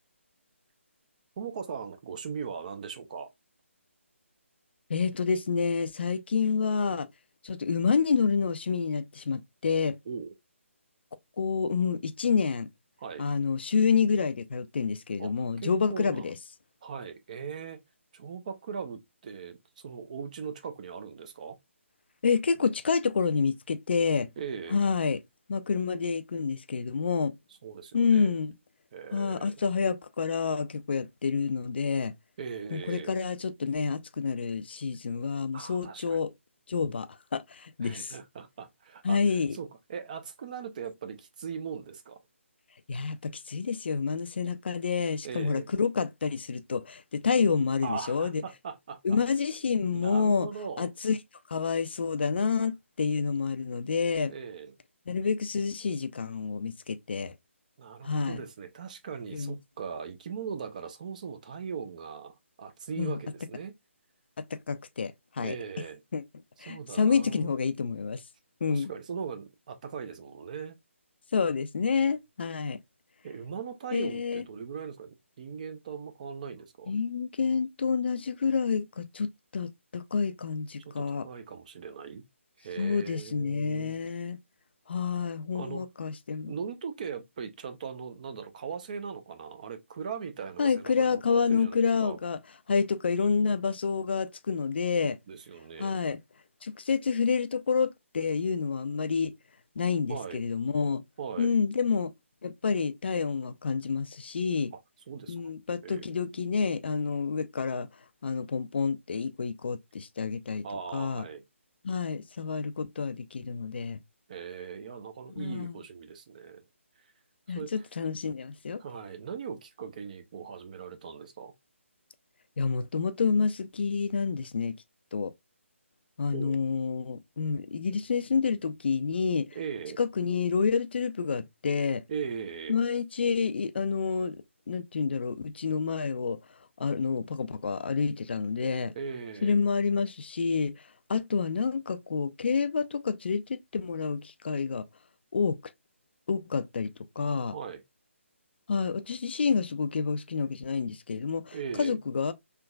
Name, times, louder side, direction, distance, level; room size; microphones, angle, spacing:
voice 1, 1.4-3.3 10.1-10.3 13.0-13.2 15.2-16.3 16.8-17.8 18.1-21.6 24.4-24.8 27.6-28.3 28.9-29.5 32.4-33.1 35.5-36.2 37.8-39.2 39.5-42.2 45.2-45.7 47.8-49.2 49.9-50.9 54.3-54.7 57.8-63.7 65.4-66.0 66.7-67.6 68.7-70.8 73.2-76.9 80.8-82.2 82.6-84.0 85.5-85.8 86.5-91.2 91.5-92.2 95.3-95.9 100.1-100.4 101.2-101.5 104.7-104.8 105.1-105.4 105.8-106.4 110.6-111.4 114.3-116.7 117.0-117.1 117.5-117.9 118.8-121.5 126.3-126.6 129.5-130.0 132.1-132.8 138.9-139.7 147.5-147.8 151.5-152.0, right 6 dB, 35° right, 0.5 m, -39 dB
voice 2, 4.9-7.1 7.4-10.0 11.4-12.7 13.2-16.3 22.2-24.3 24.7-25.2 25.5-27.3 27.9-28.5 29.1-32.1 32.7-36.3 36.7-38.1 39.0-39.5 42.9-48.4 49.0-50.5 50.8-51.2 51.5-54.3 55.1-57.4 58.0-58.4 59.3-59.5 63.0-63.2 64.4-65.6 66.1-66.2 66.6-68.2 68.6-68.9 71.3-72.8 73.9-74.4 76.9-81.2 82.8-84.4 84.9-86.5 90.6-92.4 92.7-95.1 95.8-96.2 96.6-99.4 99.8-101.0 101.4-102.1 102.4-104.7 105.3-107.9 108.2-110.6 110.9-111.2 111.8-114.0 115.4-115.8 117.5-118.8 122.6-124.8 125.1-125.3 126.2-129.6 130.0-132.0 132.7-134.4 134.7-136.4 136.8-138.9 139.4-144.9 145.3-145.7 146.3-147.5 148.7-152.3, left 5 dB, 50° left, 0.4 m, -28 dB
3.4 x 2.9 x 2.3 m
figure-of-eight pair, 145°, 7 cm